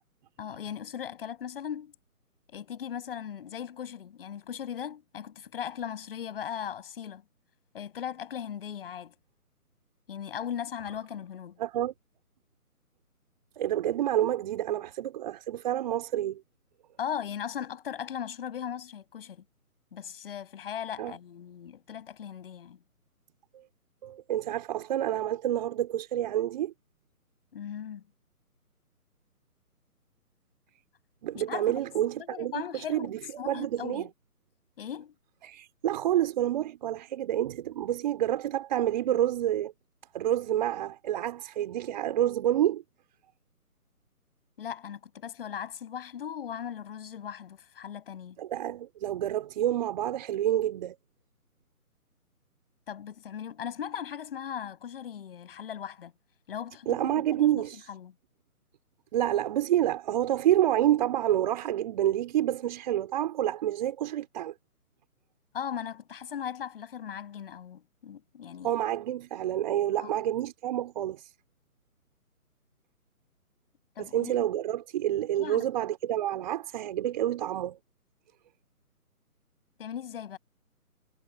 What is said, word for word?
اه يعني اصول الاكلات مثلا، إيه تيجي مثلا زي الكشري. يعني الكشري ده انا كنت فاكراه اكله مصريه بقى اصيله، إيه طلعت اكله هنديه عادي. يعني اول ناس عملوها كانوا الهنود. أها. ايه ده بجد معلومة جديدة، انا بحسبه بحسبه فعلا مصري. اه يعني اصلا اكتر اكله مشهوره بيها مصر هي الكشري، بس آه، في الحقيقه لا، آه. يعني طلعت اكله هنديه يعني. انت عارفة اصلا انا عملت النهاردة كشري عندي. امم. ب- مش عارفه، بتعملي الك... بحس وانت الكشري بتعملي طعمه الكشري حلو بتضيفي بس له ماده مرهق قوي دهنيه؟ يعني. ايه. لا خالص، ولا مرهق ولا حاجه. ده انت بصي جربتي طب تعمليه بالرز، الرز مع العدس فيديكي ع- رز بني. لا انا كنت بسلق العدس لوحده واعمل الرز لوحده في حله تانية. ده لو جربتيهم مع بعض حلوين جدا. طب بتتعملي، انا سمعت عن حاجه اسمها كشري الحله الواحده، اللي هو بتحطي لا ما كل حاجه في نفس عجبنيش. الحله. لا لا بصي، لا هو توفير مواعين طبعا وراحه جدا ليكي، بس مش حلو طعمه، لا مش زي الكشري بتاعنا. اه ما انا كنت حاسه انه هيطلع في الاخر معجن او هو يعني. معجن فعلا ايوه، لا ما اه. عجبنيش طعمه خالص. طب بس انت قولي لو جربتي ال- لي الرز على، بعد كده مع العدس هيعجبك قوي طعمه. بتعمليه ازاي بقى؟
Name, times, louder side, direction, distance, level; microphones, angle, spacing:
voice 1, 0.4-1.9 2.5-7.2 7.7-9.1 10.1-11.6 17.0-19.4 19.9-22.8 27.5-28.0 31.3-31.7 32.0-33.1 33.4-34.1 34.8-35.1 44.6-48.4 52.9-56.1 56.5-58.1 65.5-68.7 70.0-70.1 74.0-74.3 75.3-75.7 79.8-80.4, left 9 dB, 40° left, 7.3 m, -38 dB
voice 2, 11.6-11.9 13.6-16.4 21.0-21.2 23.5-23.6 24.0-26.7 31.2-34.1 35.4-39.7 40.1-42.8 48.4-51.0 56.9-57.9 59.1-64.5 68.6-71.3 74.0-77.8, right 12 dB, 30° right, 4.8 m, -28 dB
figure-of-eight pair, 145°, 45 cm